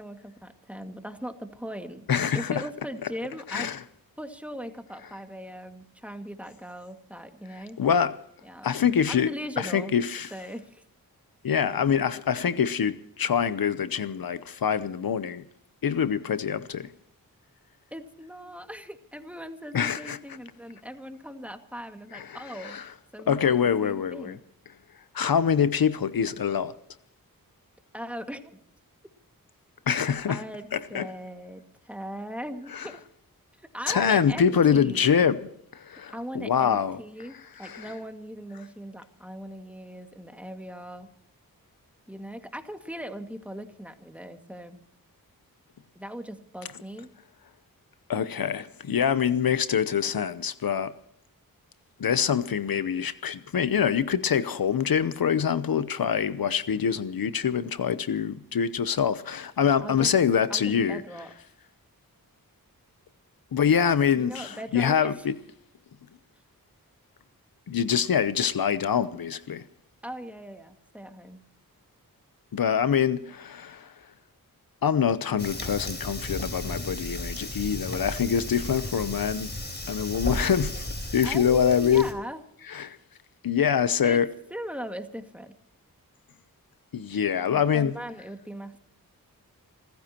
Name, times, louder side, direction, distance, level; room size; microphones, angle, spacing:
voice 1, 0.0-2.1 2.3-3.7 4.2-7.8 8.4-8.7 9.1-9.9 10.3-10.8 17.9-22.8 23.1-24.4 27.9-28.6 30.3-33.0 33.7-35.2 36.1-41.1 42.1-44.8 46.0-47.1 59.8-60.1 60.5-61.3 64.2-65.3 70.0-71.4 81.2-82.4 84.0-84.2 84.5-85.6 87.5-88.8, equal, 5° right, 2.1 m, -39 dB
voice 2, 2.1-2.7 3.5-3.8 7.8-8.2 8.6-10.3 11.4-15.4 15.8-16.9 19.7-20.2 22.1-22.9 23.3-24.4 25.1-26.7 29.9-30.4 30.7-31.1 32.7-32.9 33.9-35.4 35.7-37.0 37.6-37.9 48.1-50.9 52.0-61.0 63.5-65.3 67.7-69.6 72.5-73.9 74.8-79.5 79.9-80.8 81.1-82.1 82.7-83.0 83.4-84.3 86.9-87.9, left 7 dB, 75° left, 0.8 m, -25 dB
Fire, 75.4-82.1, left 1 dB, 30° left, 4.2 m, -34 dB
28.0 x 15.0 x 3.0 m
wide cardioid pair, 65°, 36 cm